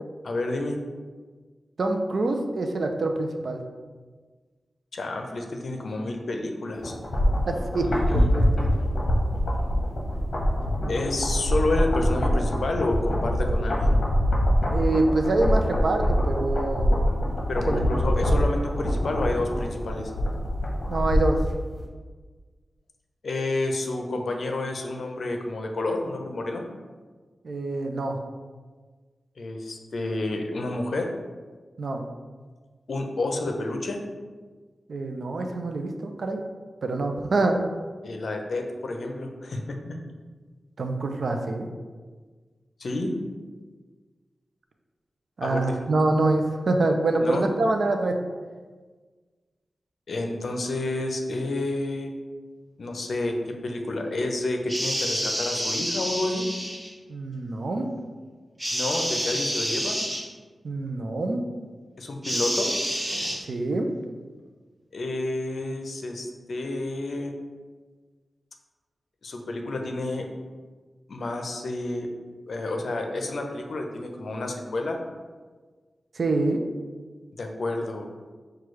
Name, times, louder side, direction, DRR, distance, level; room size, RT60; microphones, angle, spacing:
voice 1, 0.2-0.8 4.9-7.0 7.8-8.3 10.9-13.9 17.5-20.1 23.2-26.7 29.4-31.1 32.9-34.0 38.0-40.0 42.8-43.2 45.4-45.7 47.2-47.5 50.1-52.1 52.8-56.5 58.7-60.0 62.0-62.7 64.9-67.3 69.2-70.3 71.1-72.1 72.5-75.0 77.3-78.1, left 2 dB, 70° left, 3 dB, 0.5 m, -29 dB
voice 2, 1.8-3.6 7.5-8.7 14.7-16.9 17.7-17.8 18.3-18.4 20.9-21.4 27.4-28.2 31.8-32.1 34.9-36.4 36.8-37.6 40.8-41.7 45.4-48.2 57.1-57.9 60.6-61.4 63.5-63.9 76.1-76.6, right 2 dB, 65° right, 4 dB, 0.4 m, -25 dB
sound 1, 6.8-21.5 21.8-21.9, equal, 50° left, 0.8 m, -24 dB
sound 2, 54.7-56.9 58.6-60.2 62.2-63.4, equal, 10° right, 0.9 m, -28 dB
6.1 x 2.3 x 3.1 m, 1.4 s
wide cardioid pair, 80°, 0 cm